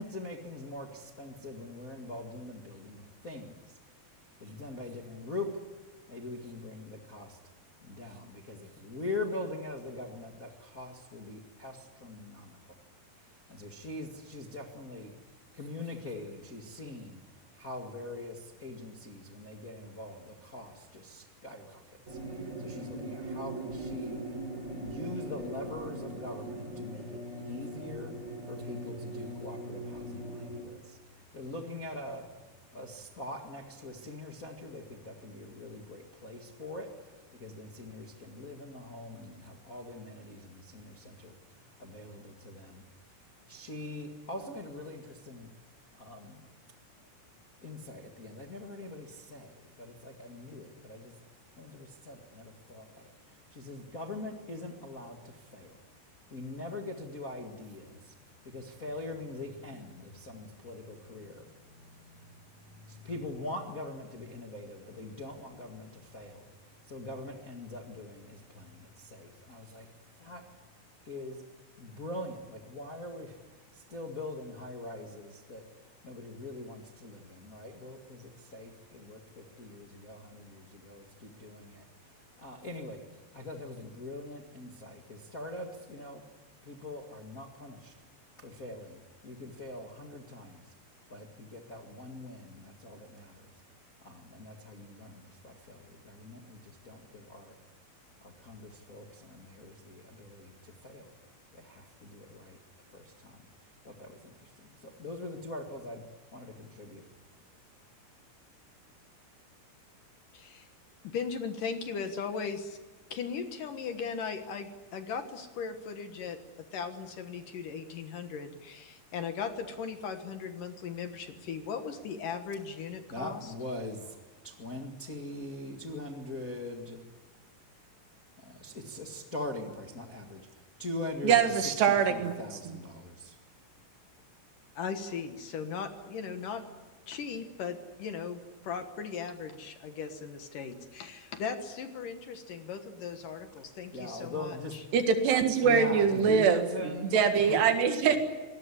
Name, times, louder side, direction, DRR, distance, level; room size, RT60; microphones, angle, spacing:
voice 1, 0.0-3.8 4.4-5.6 6.1-7.4 7.8-12.6 13.1-15.1 15.5-17.2 17.5-24.2 24.8-27.2 27.4-28.1 28.4-32.2 32.7-41.4 41.8-42.8 43.5-45.5 45.9-46.4 47.6-51.1 51.6-53.1 53.5-55.8 56.3-58.1 58.4-66.5 66.9-69.9 70.2-70.4 71.0-71.4 71.8-73.3 73.7-75.6 76.0-86.2 86.6-87.9 88.4-90.6 91.1-93.5 94.0-97.5 98.2-101.1 101.5-102.6 102.9-106.0 106.3-107.0 123.1-124.2 124.4-127.0 128.4-133.4 143.9-144.8 145.6-147.6, left 2 dB, 40° left, 1 dB, 1.3 m, -42 dB
sound 1, 22.1-30.6, right 1 dB, 20° right, 4.1 m, -40 dB
voice 2, 110.3-110.7 111.0-112.8 113.1-123.5 134.8-136.7 137.1-144.8, left 6 dB, 60° left, 7 dB, 2.6 m, -38 dB
voice 3, 131.2-132.3 144.9-146.7 147.1-148.2, right 6 dB, 80° right, 7 dB, 3.9 m, -23 dB
24.5 x 19.0 x 9.7 m, 1.3 s
omnidirectional pair, 4.8 m